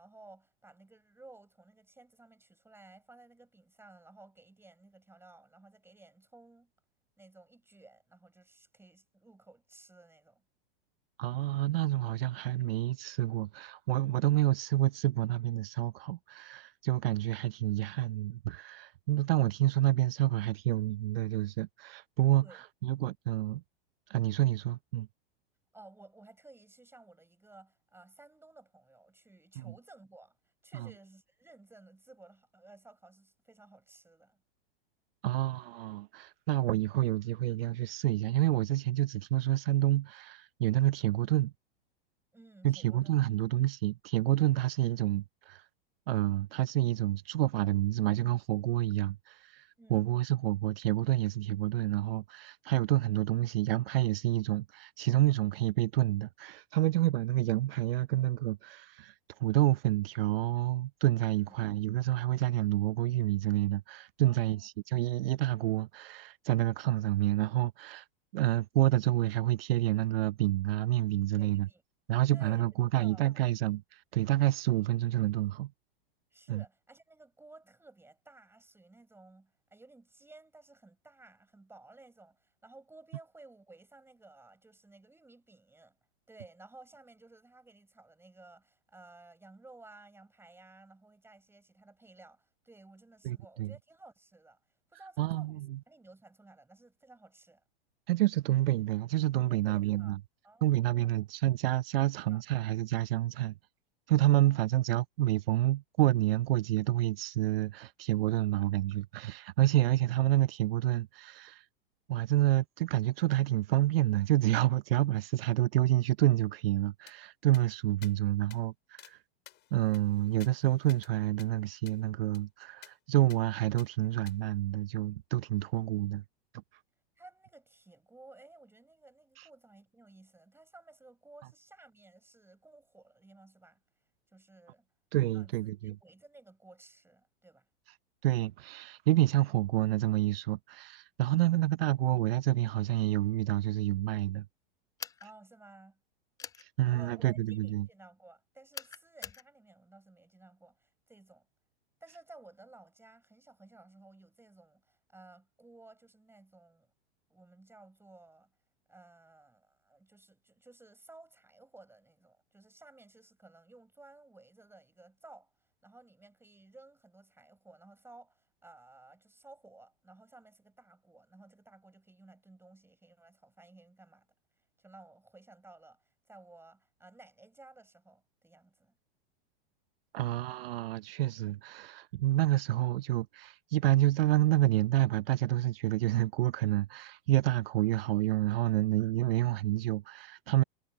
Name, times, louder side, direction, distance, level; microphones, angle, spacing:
voice 1, 0.0-6.7 7.2-10.4 22.4-22.6 25.7-34.4 42.3-43.1 49.8-50.1 61.4-61.5 64.3-64.7 71.4-71.8 72.3-72.6 73.0-73.3 76.3-86.0 86.3-94.6 94.9-97.6 99.5-100.1 100.4-101.1 102.0-102.4 104.3-104.6 118.0-118.2 127.2-133.8 134.3-134.9 135.3-137.6 145.2-146.0 146.9-151.5 152.0-156.9 157.3-158.5 158.9-165.5 165.8-174.3 174.8-178.9, right 2 dB, 10° right, 6.7 m, -56 dB
voice 2, 11.2-23.6 24.1-25.1 29.6-29.7 30.7-30.9 35.2-41.5 42.6-45.6 46.1-59.1 59.4-68.0 68.3-71.7 72.1-75.7 76.5-76.6 93.2-93.7 95.2-95.8 98.1-100.2 100.6-103.5 104.1-111.6 112.1-119.2 119.7-126.2 129.4-129.5 135.1-136.0 138.2-144.5 146.6-147.9 180.1-190.6, right 15 dB, 70° right, 0.8 m, -28 dB
sound 1, 117.1-117.2 117.5-117.7 118.0-118.1 118.5-118.6 119.0-119.1 119.5-121.1 121.4-121.5 121.9-122.0 122.3-122.4 122.8-122.9 123.3-123.4 123.8-123.9 124.3-124.4, left 13 dB, 35° left, 5.6 m, -54 dB
sound 2, 145.0-145.3 146.4-146.6 148.7-149.4, left 7 dB, 10° left, 0.4 m, -42 dB
hypercardioid pair, 115°, 30 cm